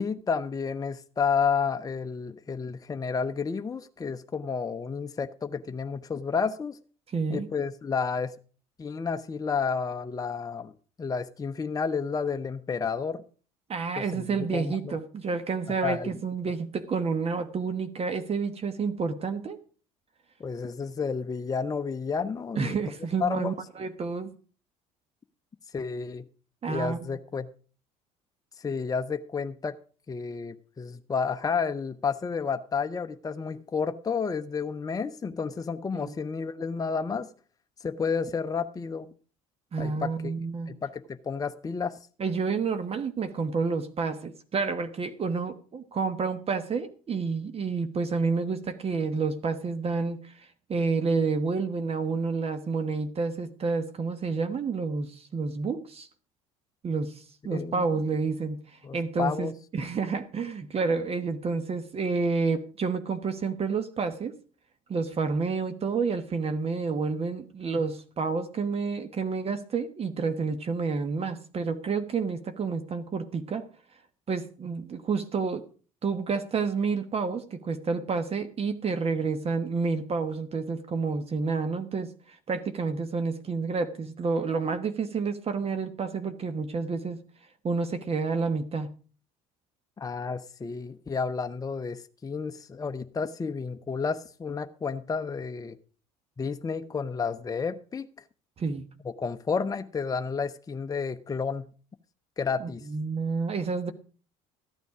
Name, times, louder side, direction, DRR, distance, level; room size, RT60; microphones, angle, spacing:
voice 1, 0.0-6.8 7.3-8.3 8.8-10.7 11.0-13.2 14.0-14.3 14.5-14.9 15.8-16.1 20.4-22.7 23.2-23.5 25.7-26.3 26.7-27.5 28.6-29.7 30.1-37.3 37.8-39.1 39.8-40.3 40.7-42.0 57.5-57.8 58.8-59.5 90.0-95.8 96.4-98.1 99.2-101.7 102.4-102.9, left 5 dB, 20° left, 8 dB, 0.8 m, -31 dB
voice 2, 7.1-7.5 13.7-19.6 22.5-24.3 26.6-27.1 35.9-36.1 39.7-40.7 42.2-56.1 56.8-64.4 64.9-73.7 74.3-75.6 76.0-87.2 87.6-88.9 98.6-98.8 102.9-103.9, right 4 dB, 35° right, 10 dB, 1.2 m, -29 dB
13.5 x 9.4 x 4.9 m, 0.39 s
hypercardioid pair, 75°, 17 cm